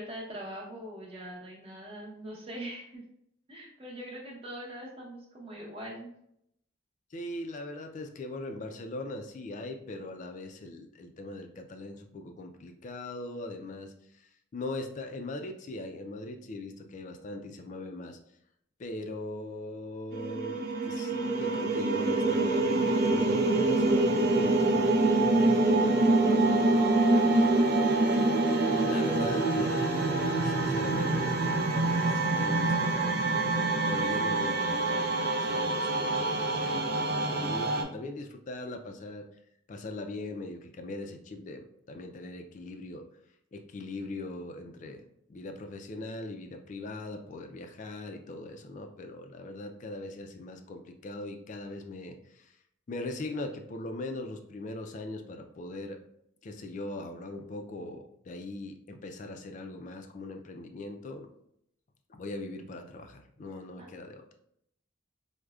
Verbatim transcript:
del trabajo ya no hay nada, no sé, pero yo creo que en todos lados estamos como igual. Sí, la verdad es que, bueno, en Barcelona sí hay, pero a la vez el, el tema del catalán es un poco complicado. Además, no está. En Madrid sí hay, en Madrid sí he visto que hay bastante y se mueve más. Pero sí, yo creo que igual está mal porque es la educación y todo eso, porque de repente no hay una buena educación. Y la verdad que, sinceramente, acá sí que hay bastante. Bueno, yo no voy a culpar a todos los lados, sino que hay, hay que ir, pero también disfrutarla, pasar, pasarla bien, medio que cambiar ese chip de también tener equilibrio, equilibrio entre vida profesional y vida privada, poder viajar y todo eso, ¿no? Pero la verdad cada vez se hace más complicado y cada vez me, me resigno a que por lo menos los primeros años para poder, qué sé yo, ahorrar un poco, de ahí empezar a hacer algo más como un emprendimiento, voy a vivir para trabajar, no, no me queda de otra.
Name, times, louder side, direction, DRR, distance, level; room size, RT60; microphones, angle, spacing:
voice 1, 0.0-3.0 3.5-6.1 63.8-63.9, right 1 dB, 30° right, -3 dB, 0.8 m, -42 dB
voice 2, 7.1-18.2 18.8-28.3 28.8-39.3 39.7-43.1 43.5-45.0 45.3-52.6 52.9-56.0 56.4-61.3 62.1-64.3, left 2 dB, 40° left, 5 dB, 0.3 m, -40 dB
sound 1, 20.1-37.8, right 2 dB, 50° right, 0.4 m, -26 dB
4.7 x 2.1 x 2.3 m, 0.75 s
head